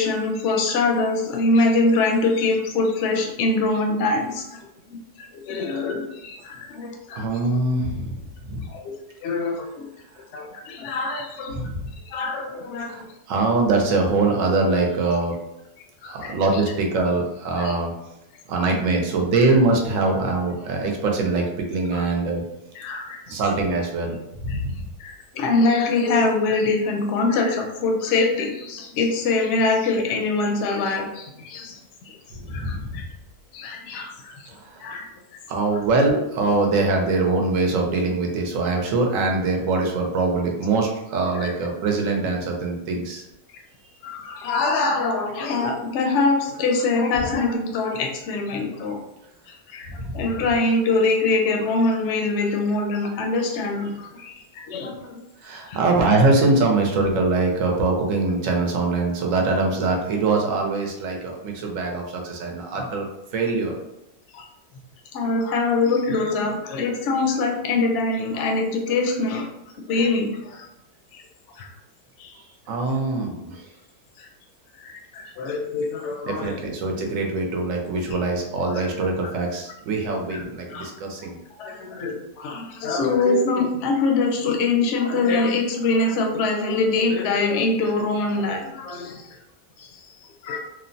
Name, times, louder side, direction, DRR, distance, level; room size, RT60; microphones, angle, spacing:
voice 1, 0.0-4.6 4.9-5.0 5.5-7.2 8.7-8.9 9.2-9.8 10.3-11.5 12.1-13.0 16.0-16.6 17.6-17.7 18.5-18.7 21.9-22.1 22.7-23.4 24.5-24.6 25.0-31.8 32.1-32.2 32.5-33.0 33.5-34.5 34.8-35.1 35.7-35.8 41.4-41.5 44.0-49.0 49.7-55.2 55.7-55.8 62.8-62.9 64.3-64.4 65.1-69.5 69.9-70.7 71.1-71.2 71.5-71.7 72.2-72.3 74.2-74.3 74.8-76.6 78.1-78.2 78.7-78.9 79.2-79.3 80.3-80.4 80.7-80.9 81.6-89.4 89.8-90.0 90.4-90.6, left 3 dB, 65° left, 2 dB, 0.7 m, -24 dB
voice 2, 7.1-8.2 8.5-8.7 11.5-11.8 12.8-15.3 16.1-17.9 18.5-22.4 22.9-23.0 23.3-24.2 24.4-24.9 32.3-33.0 34.6-34.9 35.5-43.2 50.0-50.2 55.4-63.1 63.3-63.8 72.7-73.7 76.3-81.4, right 3 dB, 70° right, 2 dB, 0.9 m, -23 dB
3.1 x 2.0 x 2.6 m, 0.88 s
omnidirectional pair, 1.6 m